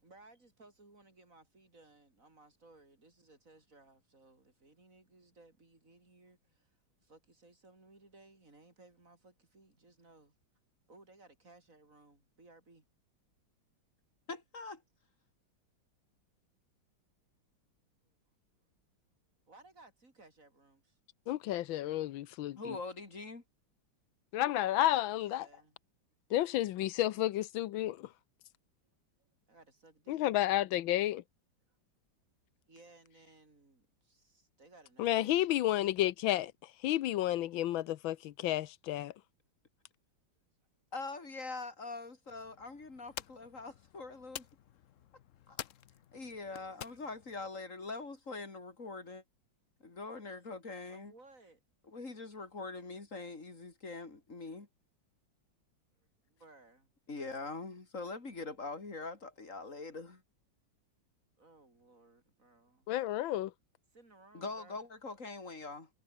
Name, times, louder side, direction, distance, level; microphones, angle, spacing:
voice 1, 0.0-10.4 10.9-12.9 18.6-18.7 19.5-21.0 25.1-25.8 29.2-30.2 31.7-31.8 32.6-35.5 46.6-46.7 50.9-51.6 56.4-56.9 61.4-62.9 63.9-64.8, right 2 dB, 40° right, 5.3 m, -61 dB
voice 2, 14.3-14.8 22.5-23.4 40.9-44.5 45.5-45.6 46.1-49.2 49.8-51.1 51.9-54.7 57.1-60.2 64.3-65.9, left 3 dB, 40° left, 4.1 m, -43 dB
voice 3, 21.3-22.8 24.3-25.5 26.3-28.1 30.1-31.2 35.0-36.5 36.8-39.1 62.9-63.5, left 14 dB, 85° left, 1.6 m, -31 dB
sound 1, 42.3-47.5, left 11 dB, 60° left, 0.8 m, -49 dB
omnidirectional pair, 2.1 m